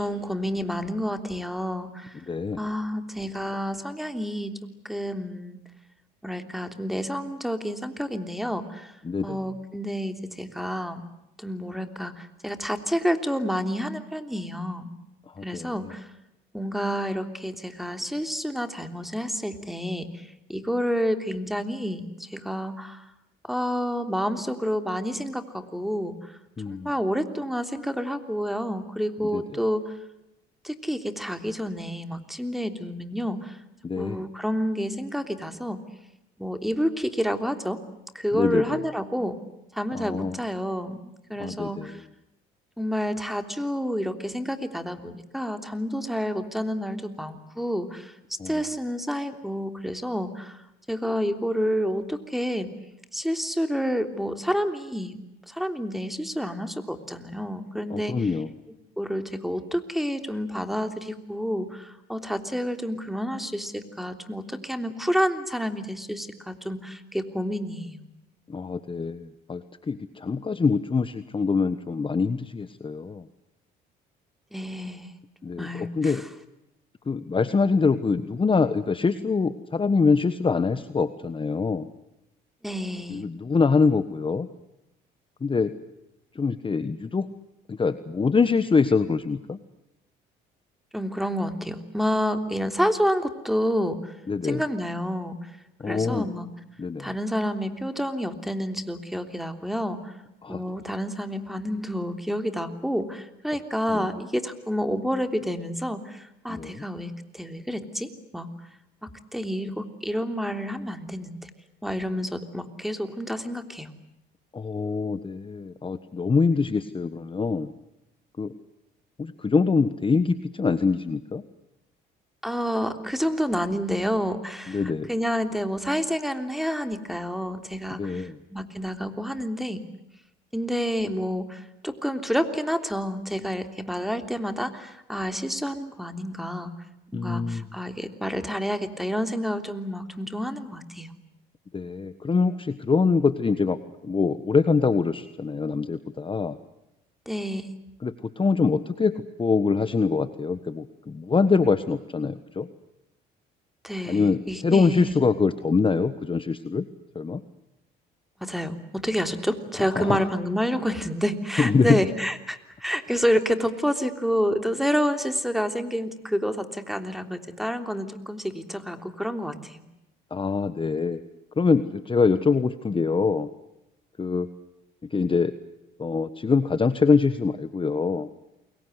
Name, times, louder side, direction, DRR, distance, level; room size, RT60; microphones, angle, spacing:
voice 1, 0.0-2.1 2.6-4.6 4.8-5.6 6.2-8.9 9.2-11.0 11.4-14.9 15.4-16.1 16.5-23.0 23.5-26.3 26.7-29.9 30.6-33.6 34.0-35.8 36.4-37.8 38.1-39.4 39.7-42.0 42.8-48.1 48.4-50.6 50.9-52.7 53.1-55.2 55.5-58.3 59.0-68.0 74.5-75.1 75.6-76.3 82.6-83.2 90.9-94.1 94.4-95.4 95.9-96.5 97.0-100.1 100.5-108.5 109.0-111.5 111.8-113.9 122.4-129.8 130.5-136.7 137.1-141.1 147.2-147.7 153.8-155.3 158.4-169.8, equal, ahead, 7 dB, 3.2 m, -29 dB
voice 2, 2.3-2.6 9.0-9.3 15.3-15.7 26.6-26.9 29.3-29.6 33.8-34.2 38.3-38.6 39.9-40.4 41.4-42.0 48.4-48.6 57.9-58.5 68.5-73.3 75.4-76.2 77.1-81.9 83.1-84.5 85.4-85.7 86.3-87.3 87.7-89.6 94.3-94.6 95.8-96.3 96.8-97.1 100.4-100.6 103.9-104.1 106.5-106.8 114.5-117.7 118.4-118.5 119.2-121.4 124.7-125.1 128.0-128.4 137.1-137.6 141.7-146.6 148.0-152.7 154.1-156.9 157.1-157.4 159.9-160.3 161.6-162.0 170.3-171.3 171.6-173.5 174.2-174.5 175.1-175.5 176.0-178.3, left 4 dB, 25° left, 12 dB, 1.3 m, -24 dB
29.5 x 22.5 x 8.1 m, 0.89 s
supercardioid pair, 85°, 20 cm